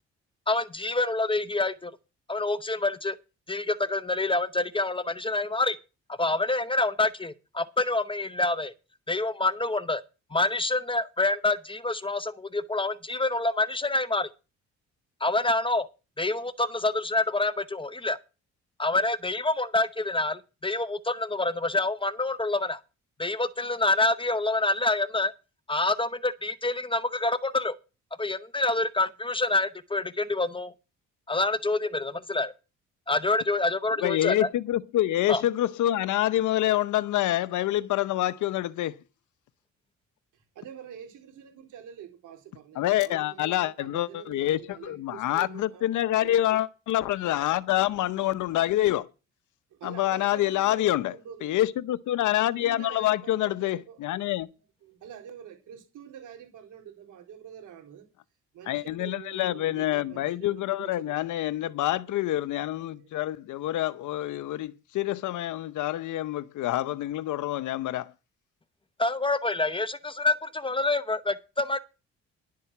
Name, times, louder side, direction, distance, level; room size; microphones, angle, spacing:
voice 1, 0.5-1.9 2.3-3.2 3.5-5.8 6.1-8.7 9.1-10.0 10.3-14.3 15.2-15.9 16.2-18.2 18.8-22.8 23.2-25.3 25.7-27.8 28.2-30.7 31.3-32.5 33.1-34.5 35.3-35.4 69.0-71.8, left 2 dB, 15° left, 0.8 m, -27 dB
voice 2, 34.0-39.0 42.8-49.1 49.8-51.1 51.4-54.5 58.7-68.1, left 14 dB, 80° left, 0.8 m, -27 dB
voice 3, 40.3-45.9 46.2-46.4 47.9-48.4 49.7-51.7 52.4-54.0 54.8-58.1 58.5-61.2 62.8-63.1, right 9 dB, 80° right, 4.0 m, -46 dB
11.5 x 7.6 x 5.9 m
cardioid pair, 90°, 30 cm